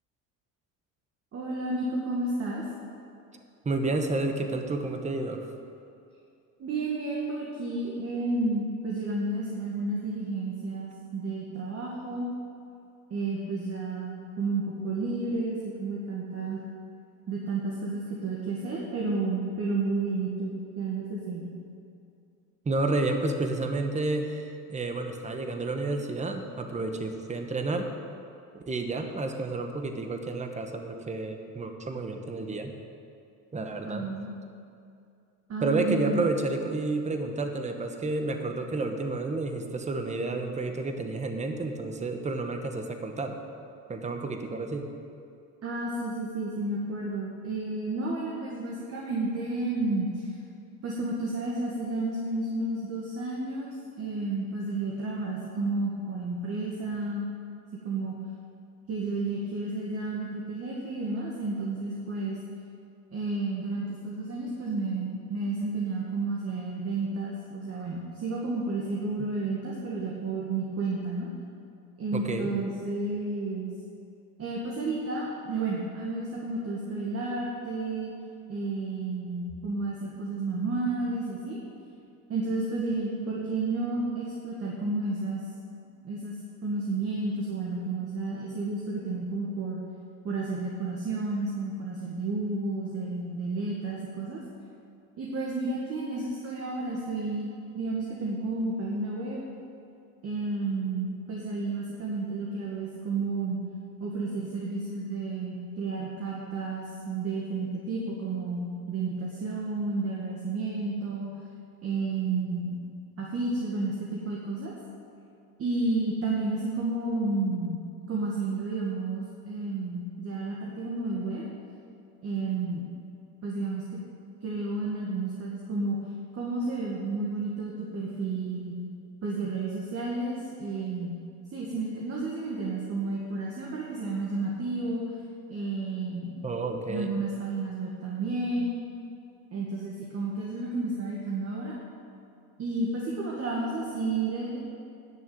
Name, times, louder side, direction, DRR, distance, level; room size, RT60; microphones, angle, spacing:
voice 1, 1.3-2.6 6.6-12.3 13.1-16.6 17.3-21.5 33.9-34.3 35.5-36.3 45.6-50.3 50.8-57.3 57.8-58.1 58.9-62.4 63.1-71.3 72.0-73.7 74.4-78.1 78.5-81.6 82.3-85.4 86.0-86.4 86.6-89.8 90.2-94.4 95.2-99.4 100.2-103.6 104.0-111.4 111.8-112.8 113.2-114.7 115.6-121.4 122.2-122.9 123.4-123.8 124.4-126.0 126.3-128.8 129.2-131.2 131.5-135.0 135.5-136.4 136.9-138.7 139.5-141.8 142.6-144.6, right 3 dB, 40° right, -3 dB, 1.9 m, -31 dB
voice 2, 3.6-5.4 22.6-27.9 28.7-32.7 33.5-34.1 35.6-43.4 43.9-44.9 72.1-72.5 136.4-137.1, right 2 dB, 20° right, 5 dB, 1.1 m, -30 dB
10.5 x 6.4 x 8.6 m, 2.5 s
cardioid pair, 110°, 35 cm